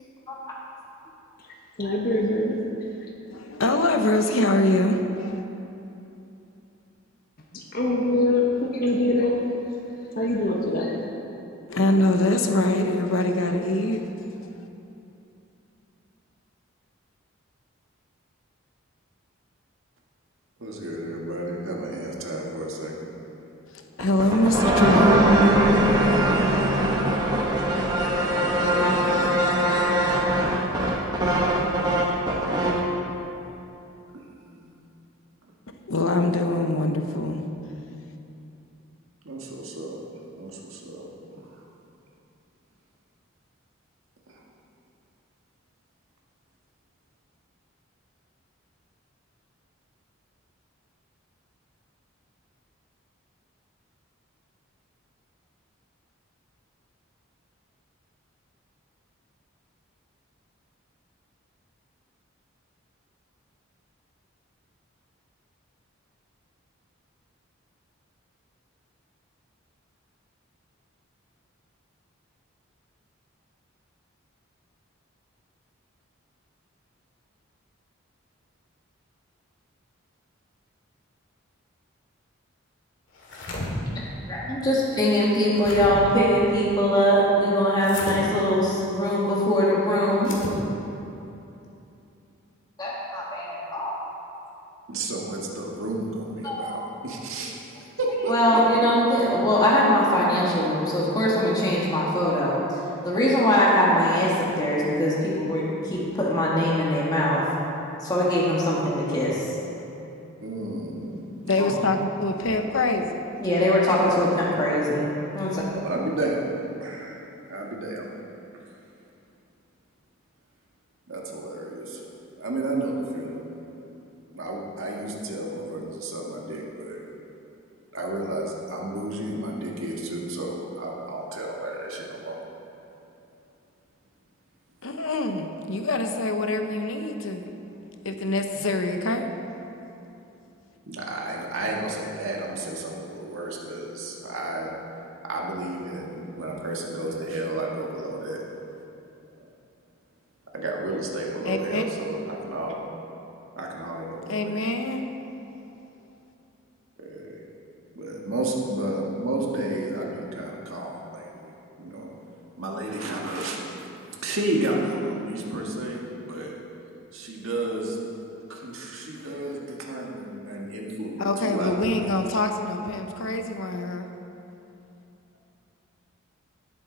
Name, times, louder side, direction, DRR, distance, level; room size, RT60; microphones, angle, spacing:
voice 1, 0.3-0.6 84.3-90.4 92.8-94.1 96.4-96.8 98.3-102.5 103.0-107.4 108.0-109.6 111.6-111.8 113.4-115.1 115.3-115.7, equal, 20° left, -6 dB, 1.8 m, -22 dB
voice 2, 1.8-2.6 7.5-9.4 10.2-10.9, left 2 dB, 45° left, 0 dB, 1.1 m, -23 dB
voice 3, 3.3-5.5 11.7-14.0 24.0-25.5 35.9-37.4 111.4-113.2 134.8-137.5 138.0-139.3 151.5-151.8 154.3-155.0 171.2-174.1, left 2 dB, 80° left, 6 dB, 0.9 m, -24 dB
voice 4, 20.6-23.1 28.4-29.3 34.4-34.7 39.2-40.0 40.4-41.6 44.3-44.4 94.9-98.6 110.4-111.2 111.5-111.6 115.8-118.1 121.1-122.0 122.3-123.5 124.3-127.0 127.9-132.4 140.9-144.7 145.2-148.4 150.5-152.7 153.6-154.6 157.0-157.4 157.9-161.5 161.8-162.1 162.6-163.8 164.2-166.5 167.1-168.0 168.5-172.1, right 1 dB, 80° right, -1 dB, 1.8 m, -32 dB
sound 1, 24.0-32.9, right 1 dB, 20° right, 1.2 m, -21 dB
sound 2, 83.1-83.7 85.1-85.9 87.8-88.2 90.2-90.6, left 2 dB, 65° left, 2.1 m, -34 dB
17.5 x 8.4 x 4.1 m, 2.8 s
head